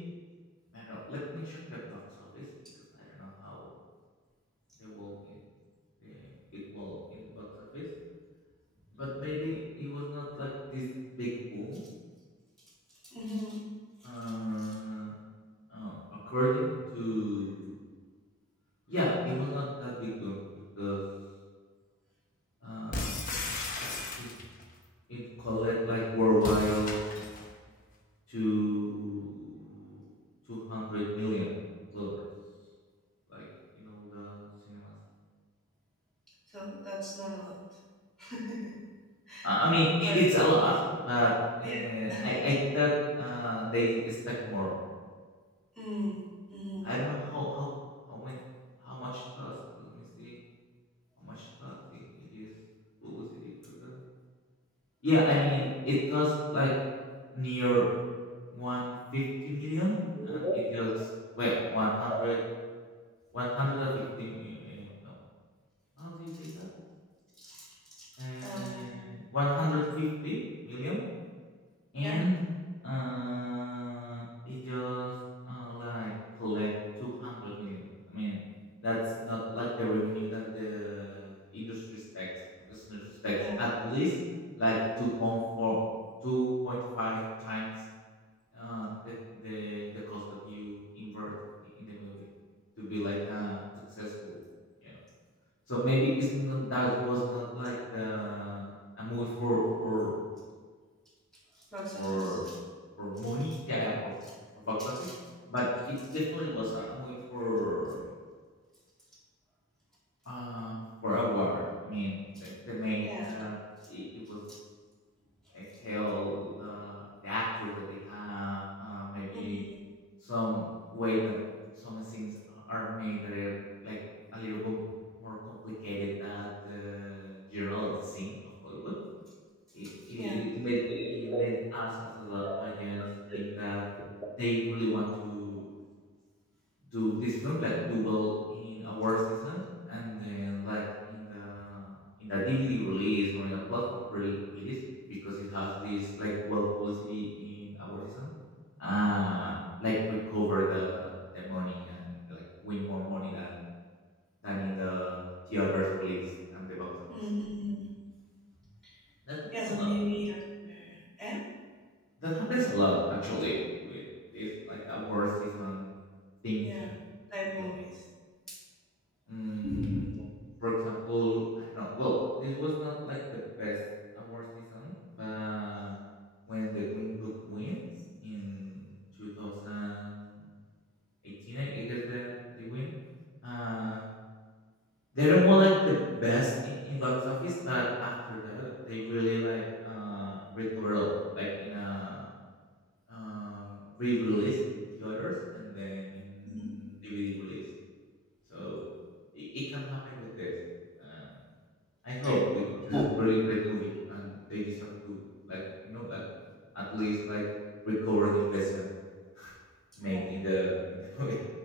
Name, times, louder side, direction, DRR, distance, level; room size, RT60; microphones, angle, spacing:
voice 1, 0.7-2.0 2.3-2.4 3.1-3.6 4.8-5.4 6.0-6.2 6.5-7.4 7.7-7.9 8.9-10.9 11.2-11.8 14.0-15.1 15.7-16.0 16.3-17.7 18.9-20.4 20.8-21.0 22.6-23.2 24.2-24.3 25.1-27.0 28.3-29.9 30.5-31.5 31.9-32.2 33.3-33.4 33.7-34.9 39.4-44.7 46.8-47.7 48.1-48.4 48.8-50.4 51.2-52.5 53.0-54.0 55.0-56.7 57.3-57.9 58.5-60.0 60.2-60.4 60.7-60.9 61.3-62.3 63.3-65.1 66.0-66.7 68.2-71.1 71.9-72.3 72.8-75.1 75.5-76.1 76.4-76.7 77.0-77.8 78.1-78.4 78.8-82.3 82.7-84.2 84.6-85.8 86.2-87.7 88.5-89.1 89.4-91.3 91.8-92.2 92.8-93.6 94.0-94.4 94.8-95.0 95.7-100.2 101.9-102.4 103.0-104.1 104.7-105.1 105.5-108.0 110.3-113.5 113.9-114.4 115.5-119.6 120.2-121.4 121.8-123.5 123.8-124.0 124.3-124.8 125.2-128.3 128.6-128.9 129.7-130.8 131.1-133.1 133.3-133.8 134.4-135.6 136.9-140.8 141.1-141.9 142.2-144.8 145.2-148.3 148.8-153.5 154.4-156.2 156.5-156.9 159.3-159.9 162.2-163.6 163.8-164.0 164.3-165.9 166.4-166.9 167.5-167.7 169.3-170.0 170.6-173.7 174.1-174.4 174.7-175.9 176.5-177.8 178.2-178.8 179.2-180.4 181.2-182.3 182.6-182.9 183.4-184.0 185.1-191.1 191.3-192.3 193.1-194.6 195.0-197.6 198.5-198.9 199.3-200.5 201.0-201.3 202.0-202.6 202.9-205.2 205.5-205.6 205.8-206.2 206.7-207.4 207.8-208.8 209.4-209.5 210.0-211.3, equal, 60° left, -11 dB, 1.9 m, -32 dB
voice 2, 13.1-13.7 14.6-14.7 36.5-37.6 38.2-38.8 39.3-39.5 40.0-40.2 41.6-41.8 42.1-42.4 45.8-46.2 46.5-46.9 60.1-60.6 61.0-61.1 62.1-62.2 66.4-66.5 67.4-68.9 72.0-72.2 83.4-83.6 101.5-102.6 113.0-113.3 114.5-114.6 119.3-119.8 129.8-130.4 130.9-131.4 132.4-132.6 132.9-133.4 157.1-157.9 158.8-159.0 159.5-161.4 166.6-166.9 167.3-168.0 168.5-168.6 169.6-170.3 196.4-196.7 202.2-202.4 202.9-203.1 210.0-210.3, equal, ahead, -8 dB, 1.9 m, -37 dB
sound 1, 22.9-24.6 26.4-27.5, left 2 dB, 40° left, 0.8 m, -36 dB
6.4 x 4.4 x 4.9 m, 1.5 s
head